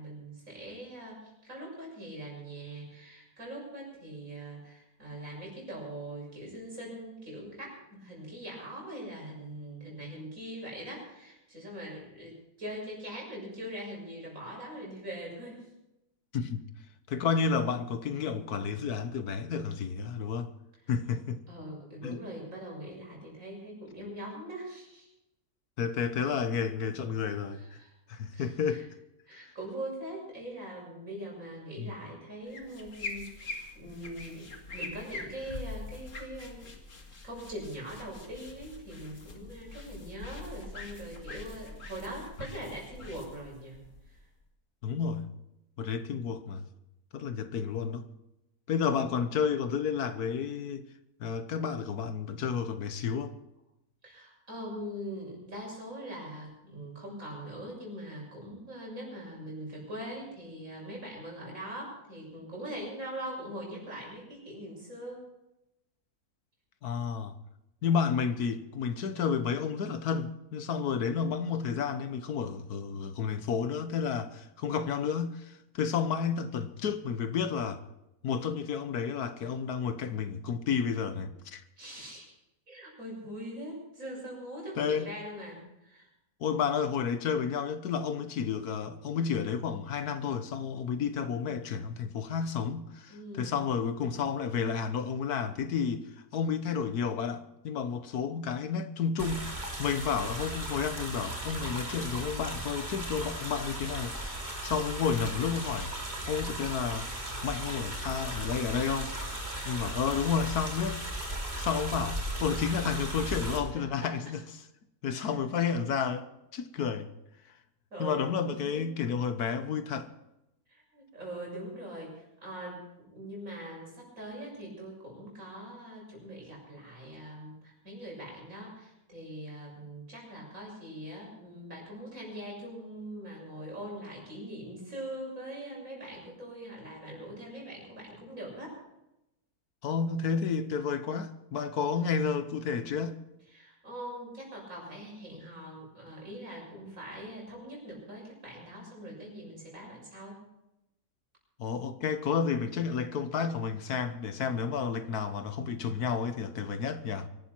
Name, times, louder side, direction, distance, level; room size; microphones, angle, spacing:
voice 1, 0.0-15.7 21.5-25.1 27.5-27.9 28.3-28.9 29.3-36.7 37.2-43.8 44.1-44.2 54.0-65.3 81.8-82.2 82.7-86.1 93.1-93.6 113.7-114.2 115.3-115.4 117.9-118.9 120.7-138.8 143.5-150.4, right 1 dB, 60° right, 7.2 m, -42 dB
voice 2, 16.3-16.6 17.1-20.5 20.9-21.4 22.0-22.2 25.8-27.6 28.1-28.8 31.8-31.9 44.8-45.3 45.8-46.7 47.1-48.1 48.7-50.8 51.2-53.4 66.8-67.3 67.8-77.8 78.2-81.6 84.8-85.1 86.4-104.2 104.6-105.9 106.3-107.1 107.4-109.3 109.6-111.0 111.3-114.4 115.0-116.2 116.5-117.1 118.0-120.1 139.8-143.2 151.6-157.3, left 6 dB, 90° left, 1.6 m, -31 dB
sound 1, 32.5-44.4, left 3 dB, 55° left, 2.3 m, -44 dB
sound 2, 99.2-113.6, right 1 dB, 30° right, 3.0 m, -37 dB
24.5 x 11.5 x 4.5 m
omnidirectional pair, 1.6 m